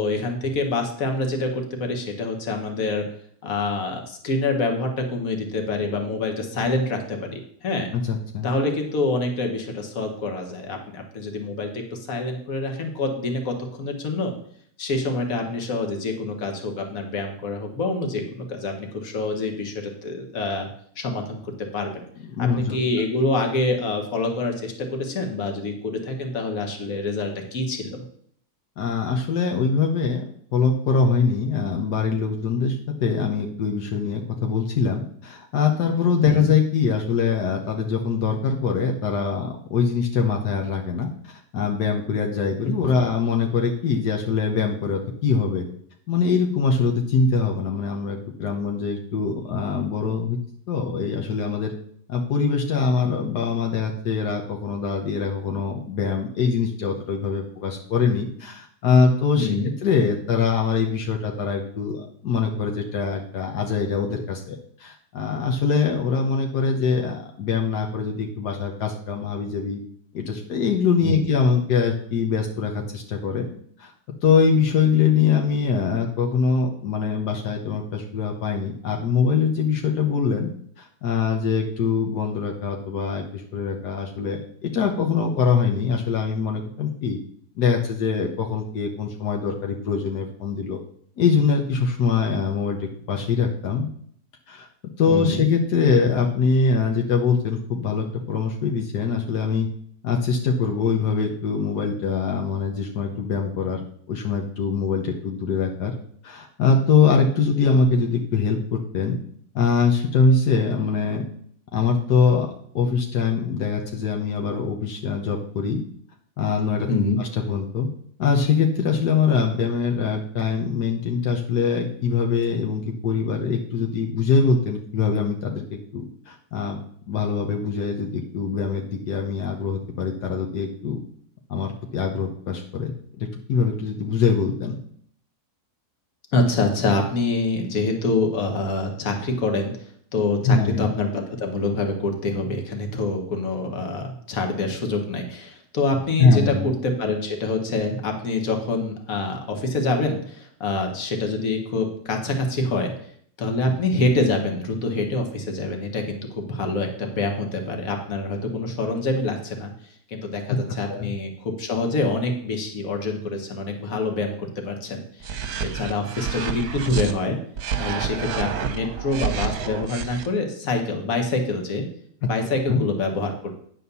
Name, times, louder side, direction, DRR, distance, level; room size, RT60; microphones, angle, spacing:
voice 1, 0.0-3.1 3.4-7.9 8.4-14.3 14.8-20.7 21.0-22.0 22.4-28.0 36.3-36.5 59.4-59.7 71.0-71.2 95.1-95.4 116.9-117.2 136.3-146.6 146.8-152.9 153.4-159.7 160.1-167.4 167.8-171.9 172.3-173.5, left 3 dB, 60° left, 3 dB, 1.7 m, -26 dB
voice 2, 7.9-8.5 22.4-22.8 28.8-45.6 46.1-50.4 50.7-51.7 52.1-69.8 70.1-73.5 73.8-73.9 74.2-80.5 80.8-87.2 87.6-90.8 91.2-93.9 94.5-94.7 95.0-99.7 100.0-103.8 104.1-105.9 106.2-109.2 109.5-111.2 111.7-112.5 112.7-115.8 116.4-116.9 117.2-117.9 118.2-126.8 127.1-131.0 131.5-132.9 133.2-134.8 140.4-140.9 146.2-146.7 160.5-160.6 160.9-161.1 172.2-172.3 172.7-172.8, left 5 dB, 80° left, 1 dB, 1.5 m, -23 dB
sound 1, 165.2-167.1 167.6-170.3, right 7 dB, 70° right, 1.3 m, -29 dB
9.3 x 4.3 x 6.8 m, 0.62 s
omnidirectional pair, 1.7 m